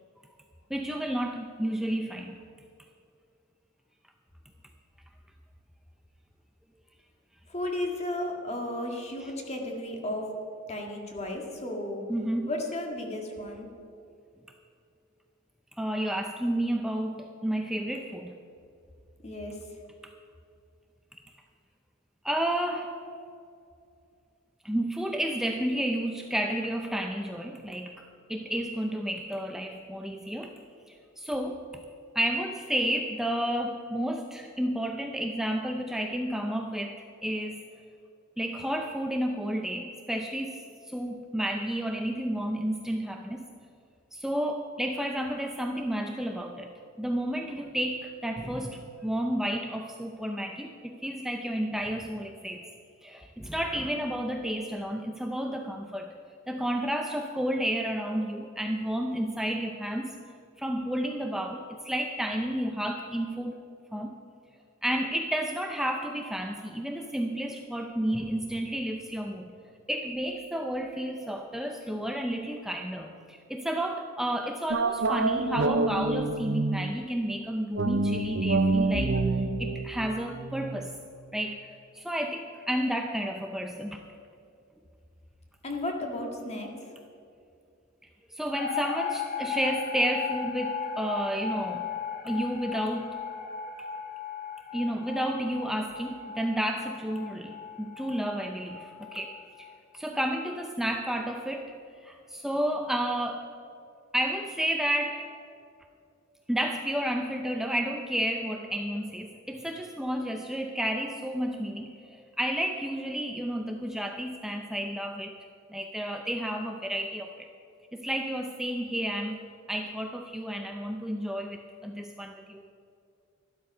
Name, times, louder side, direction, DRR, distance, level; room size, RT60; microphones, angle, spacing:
voice 1, 0.7-2.4 9.2-9.3 12.1-12.5 15.8-18.3 20.0-20.1 22.2-23.0 24.6-30.5 30.9-31.8 32.1-37.6 38.4-43.5 44.1-46.7 47.0-52.7 53.0-56.1 56.5-60.2 60.6-63.6 63.9-64.2 64.8-69.5 69.9-80.9 81.3-84.0 88.3-91.9 92.2-93.2 93.8-93.9 94.7-101.7 102.0-103.4 104.1-105.3 106.5-115.4 115.7-117.5 117.9-122.7, right 1 dB, ahead, 3 dB, 0.5 m, -31 dB
voice 2, 7.5-10.3 10.7-12.0 12.5-13.7 19.2-19.6 85.6-86.7, left 1 dB, 30° left, 2 dB, 1.9 m, -34 dB
sound 1, 74.7-77.0 77.7-81.1, right 3 dB, 60° right, 0.7 m, -27 dB
sound 2, 88.6-99.7, left 6 dB, 50° left, 1.0 m, -36 dB
13.0 x 12.0 x 5.5 m, 2.5 s
head